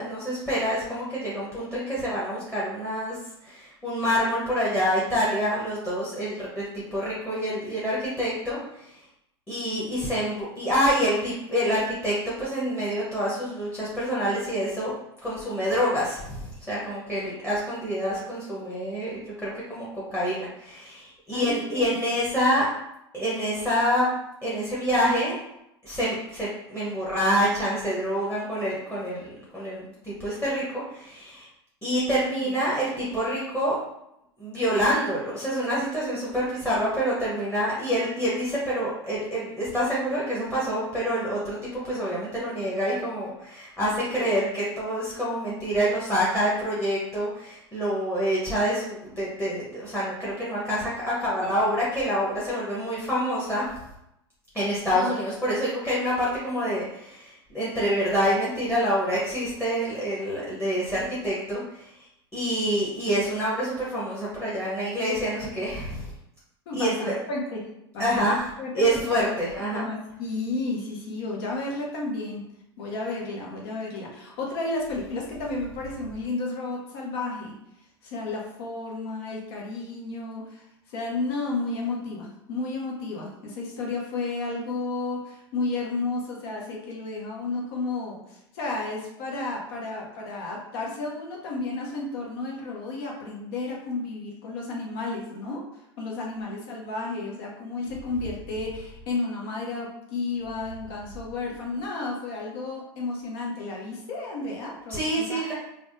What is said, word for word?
no se espera, es como que llega un punto en que se van a buscar unas, un mármol por allá a Italia, los dos, el, el tipo rico y el, y el arquitecto, y, y, se, y, ah, y el, el arquitecto pues en medio de todas sus luchas personales y eso, consume drogas, o sea, como que a escondidas consume, yo creo que como cocaína, y en, y en, esa, en, esa, en ese viaje se, se emborrachan, se drogan con el, con el, con el tipo este rico, y termina el tipo rico violándolo. O sea, es una situación súper bizarra, pero termina, y él, y él dice, pero él, él está seguro de que eso pasó, pero el otro tipo pues obviamente lo niega y como hace creer que todo es como mentira y lo saca del proyecto, lo echa de su, de, de, de, o sea, creo que no alcanza a acabar la obra, que la obra se vuelve muy famosa en Estados Unidos, por eso digo que hay una parte como de entre verdad y mentira, la obra existe el, el, el de ese arquitecto y, y es una obra súper famosa por allá en la iglesia, no sé qué, y es fuerte, ajá, fuerte. es fuerte, ajá. Sí, sí, sí, voy a verla también, voy a verla, voy a verla. Otra de las películas que también me parece muy lindo es Robot Salvaje, o sea, la forma, el cariño, o sea, no, muy emotiva, muy emotiva. Esa historia fue algo muy hermoso, o sea, sé que lo deja uno como, o sea, es para, para, para adaptarse a uno también a su entorno del robot y aprender a convivir con los animales, ¿no? Con los animales salvajes, o sea, cómo él se convierte en una madre adoptiva, un ganso huérfano, nada, fue algo emocionante. ¿La viste, Andrea? Sí, sí, la...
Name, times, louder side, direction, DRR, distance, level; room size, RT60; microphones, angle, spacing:
voice 1, 0.0-9.0 9.5-14.9 15.2-22.7 23.1-24.1 24.4-25.4 25.8-31.5 31.8-33.8 34.4-53.7 54.5-66.1 66.7-67.1 68.0-68.5 68.7-69.8 104.9-105.5, equal, 10° left, -7 dB, 1.1 m, -27 dB
voice 2, 21.3-22.0 32.4-32.5 44.1-44.2 55.0-55.1 66.7-67.7 67.9-68.3 68.6-68.7 69.3-72.4 72.8-77.5 78.0-80.6 80.9-95.6 96.0-105.4, left 3 dB, 60° left, -1 dB, 0.9 m, -32 dB
3.3 x 2.2 x 2.6 m, 0.82 s
hypercardioid pair, 90°, 14 cm